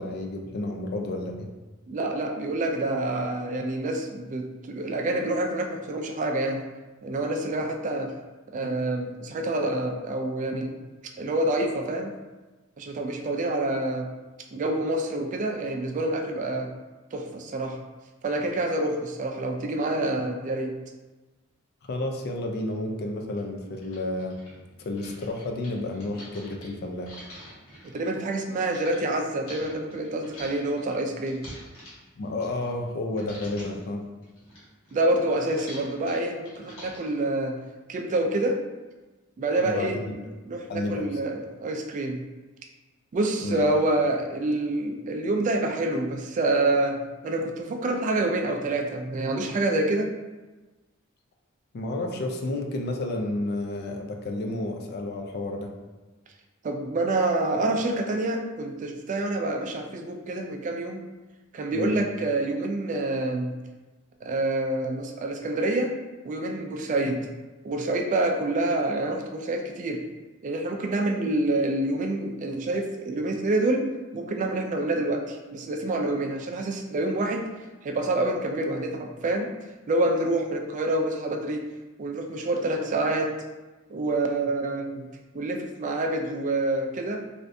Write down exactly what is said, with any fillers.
هيجيب لنا أمراض والّا إيه؟ لأ، لأ، بيقول لك ده يعني ناس بت الأجانب بيروحوا ياكلوا هناك ما بيحصلهمش حاجة يعني، إن هو الناس اللي هي حتى آآ صحتها أو يعني اللي هو ضعيفة فاهم؟ مش مت مش متعودين على جو مصر وكده، يعني بالنسبة لهم الأكل بيبقى تحفة الصراحة، فأنا كده، كده عايز أروح الصراحة، لو تيجي معايا يا ريت. خلاص يلا بينا، ممكن مثلا في ال في الاستراحة دي نبقى نروح كبدة الفلاح. وتقريبا في حاجة اسمها جيلاتي عزة تقريبا ده ممكن أنت قصدك عليه اللي هو بتاع الآيس كريم. ما- اه هو ده غالبا اه. ده برضه أساسي برضه بقى إيه ممكن نروح ناكل آه، كبدة وكده، بعدها بقى إيه وبعدين نروح عندنا ناكل آيس كريم. آه، آيس كريم. بص مم. هو ال... اليوم ده هيبقى حلو بس آه، أنا كنت بفكر أطلع حاجة يومين أو ثلاثة، ما عندوش حاجة زي كده. ما اعرفش، بس ممكن مثلا آه، بكلمه واسأله على الحوار ده. طب أنا أعرف شركة تانية كنت شفتها وأنا بقى ماشي على الفيسبوك كده من كام يوم، كان بيقول مم. لك آه، يومين آه، آه، مس- الإسكندرية ويومين بورسعيد، وبورسعيد بقى كلها يعني أنا رحت بورسعيد كتير، يعني احنا ممكن نعمل ال- اليومين اللي شايف اليومين الاسكندرية دول ممكن نعمل اللي احنا قلناه دلوقتي بس نقسمه على يومين عشان حاسس لو يوم واحد هيبقى صعب قوي نكمله هنتعب فاهم، اللي هو نروح من القاهرة ونصحى بدري ونروح مشوار ثلاث ساعات و... ونلف في معابد وكده.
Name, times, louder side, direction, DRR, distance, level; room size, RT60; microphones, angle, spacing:
voice 1, 0.0-1.5 21.9-24.4 24.8-27.1 32.2-34.1 39.6-40.1 40.7-41.2 43.4-43.6 51.7-55.7 61.7-61.9, left 2 dB, 50° left, 2 dB, 0.4 m, -31 dB
voice 2, 1.9-6.6 7.0-8.1 8.5-10.7 11.2-12.1 12.8-14.1 14.5-16.7 17.1-17.8 18.2-20.7 27.8-31.4 34.9-37.6 37.9-38.6 39.4-42.2 43.1-47.0 47.2-50.1 56.6-61.0 61.5-63.5 64.2-65.9 66.2-67.2 67.6-70.0 70.4-73.9 74.1-77.5 77.8-79.5 79.9-81.7 82.0-83.3 83.9-85.1 85.3-87.3, right 2 dB, 35° right, 3 dB, 0.3 m, -27 dB
sound 1, 22.7-22.8 23.4-23.5 23.7-29.0 29.5-32.9 33.2-33.8 34.2-37.2, left 1 dB, 90° left, 1.2 m, -46 dB
3.3 x 2.5 x 2.5 m, 1.2 s
head